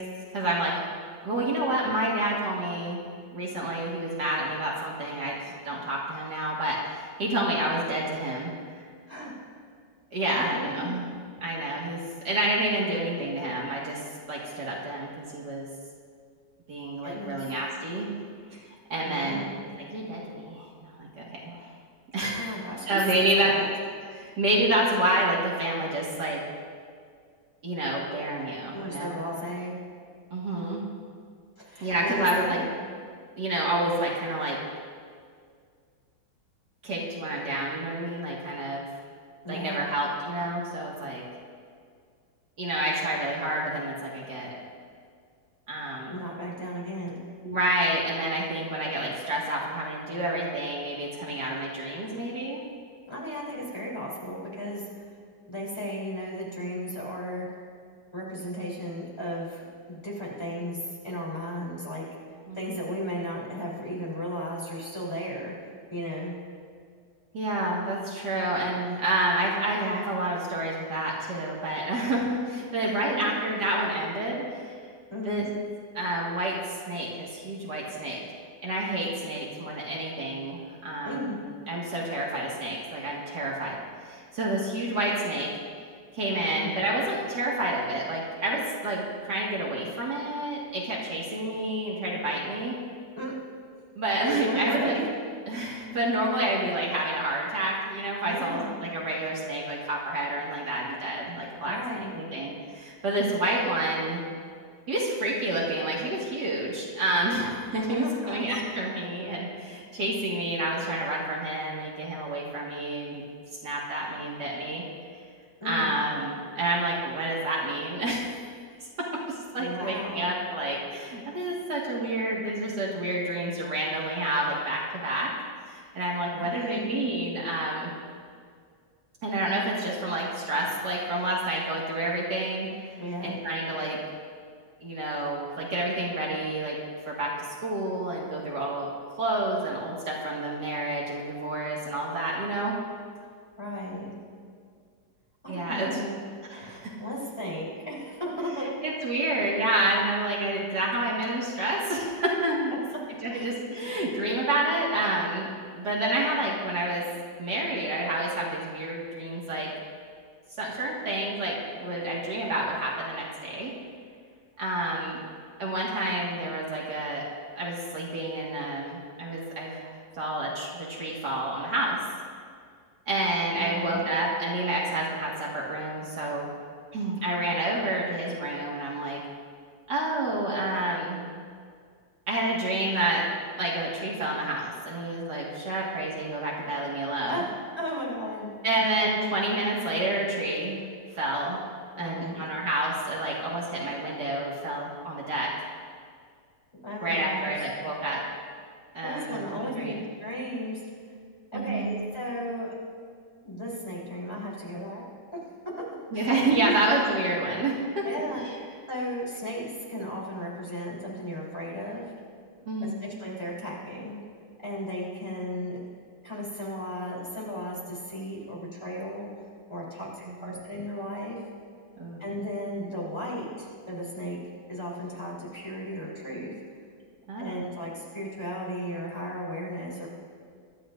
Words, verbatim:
'cause I'm like, "Well, you know what? My dad told me recently he was mad at me about something, I just don't talk to him now, but he told me I was dead to him." Yeah, I know. I know, he's and I didn't even do anything to him, I just, like, stood up to him 'cause he was being, like, really Goodness. nasty, and then he's like, "You're dead to me." I'm like, "Okay." Oh my gosh, I'm So so maybe that sorry. maybe that's why, like, the family just, like, you know, burying you, you Push that know? off. Mhm. Yeah, 'cause I was, like, you know, always, like, kinda, like kicked when I'm down, you know what I mean? Like, kind of like, never Yeah. helped, you know? So it's like, you know, I try really hard, but then it's like I get, um Not back down again. Right, and then I think when I get, like, stressed out from having to do everything, maybe it's coming out of my dreams, maybe? I mean, I think it's very possible because they say, you know, that dreams are representation of different things in our minds, like, things Mhm. that we may not have even realized are still there, you know? Yeah, that's true, and, um, I I have a lot of stories with that too, but but right after that one ended, this, Mhm. um, white snake, this huge white snake, and I hate snakes more than anything, um, Same. I'm so terrified of snakes, like, I'm terrified. So this huge white snake came in, but I wasn't terrified of it, like, I was, like, trying to get away from it, it kept chasing me and tried to bite me. Mm. But, like, I would, like but normally I'd be, like, having a heart attack, you know, if I saw, Yeah. like, a regular snake, like copperhead or anything like that, I'd be dead, like black snake, Yeah. anything. But this white one, he was freaky looking, like, he was huge, um, and he Oh was my coming gosh. after me and chasing me, and I was trying to run from him and get him away from me, and he snapped at me and bit me. Mm. Um, and I'm like, "What does that mean?" So I'm just, like, waking Wow. up, like, "This is such a weird these are such weird dreams to randomly have, like, back to back." And I'm like, "What I do they mean mean?" Um and I don't know if it's just from, like, stress, like, from last night going through everything and Yeah. trying to, like, you know, like, get everything ready, like, for back to school and go through all the clothes and old stuff from the marriage and the divorce and all of that, you know? Right. I don't Yeah, it's know. Let's think. It's weird, yeah, and I'm like, "Is that how I manage stress?" It's like, "Did I just dream about it?" Um, but then I had, like when I was married, I'd always have these weird dreams, like, cer certain things, like, would I dream about would happen the next day. Um, and one time there was, like, a I was sleeping and, um, I was I saw a tr the tree fall on the house. And I woke Mhm. up and me and my ex-husband had separate rooms, so I ran over to his room and I'm like, "Oh, um, I had a dream that, like, a tree fell in the house." And he was like, "Shut up, crazy, go back to bed, leave me alone." Oh my god. And then twenty minutes later, a tree fell and on our house, it, like, almost hit my window, it fell on the deck Oh my right after I, gosh. like, woke up, Those um, have from the always been dream. dreams. Okay, Mhm. so the snake dream, I have to go back. Yeah, that was a weird one. Yeah. So snakes can often represent something you're afraid of, Mhm. especially if they're attacking, and they can kinda symbolize symbolize deceit or betrayal or a toxic person in your life. And Oh. then the white of the snake is often tied to purity or truth and, Oh. like, spirituality or higher awareness or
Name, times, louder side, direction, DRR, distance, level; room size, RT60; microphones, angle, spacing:
voice 1, 0.3-0.7 1.2-3.0 3.3-5.4 5.6-8.8 10.1-11.0 11.4-12.0 12.2-14.0 14.3-15.7 16.7-18.1 18.5-21.7 22.1-22.5 22.9-23.5 24.1-26.4 27.6-29.2 30.3-30.8 31.8-32.6 33.4-34.6 36.8-38.9 39.5-41.2 42.6-44.5 45.7-46.2 47.4-52.6 62.5-62.6 67.3-74.7 75.2-75.5 75.9-78.2 78.6-81.3 81.7-83.8 84.0-85.5 86.1-92.8 94.0-95.0 95.5-104.2 104.9-113.2 113.6-114.8 115.6-118.2 119.0-125.3 125.7-127.9 129.2-134.0 134.8-136.8 137.1-138.9 139.2-142.8 145.5-145.9 146.5-146.9 148.6-152.7 153.2-157.0 157.4-159.7 160.6-163.7 164.6-165.2 165.6-167.2 167.6-172.0 173.1-176.5 176.9-179.2 179.9-181.3 182.3-183.3 183.6-187.4 188.6-190.8 191.1-191.6 192.0-195.5 197.0-198.2 198.9-200.0 201.5-202.0 206.1-208.0 208.4-208.5 212.7-213.0 220.3-220.7 222.0-222.2 227.3-227.6, right 1 dB, 60° right, -4 dB, 2.5 m, -29 dB
voice 2, 10.3-11.0 17.0-17.5 19.0-19.5 22.3-23.7 28.7-29.7 31.6-32.7 39.4-39.9 46.1-47.2 53.1-54.8 55.5-57.5 58.1-62.0 62.5-65.5 65.9-66.3 72.8-73.3 75.1-75.5 81.0-81.4 86.5-86.7 93.2-93.3 94.2-95.0 98.2-98.8 101.7-102.2 107.9-108.6 115.6-115.9 119.6-120.3 126.3-126.9 133.0-133.4 143.6-144.2 145.4-146.2 147.0-148.7 153.3-153.5 173.6-174.0 187.3-187.4 187.8-188.5 191.9-192.4 196.8-197.5 199.0-200.8 201.5-202.7 203.4-205.0 206.1-206.3 206.6-206.7 208.0-208.4 208.9-212.0 212.8-214.2 214.6-215.8 216.2-219.3 219.7-221.4 222.2-224.4 224.7-226.5 227.4-230.1, equal, 15° left, -7 dB, 3.5 m, -35 dB
24.0 x 12.5 x 2.6 m, 2.1 s
omnidirectional pair, 2.0 m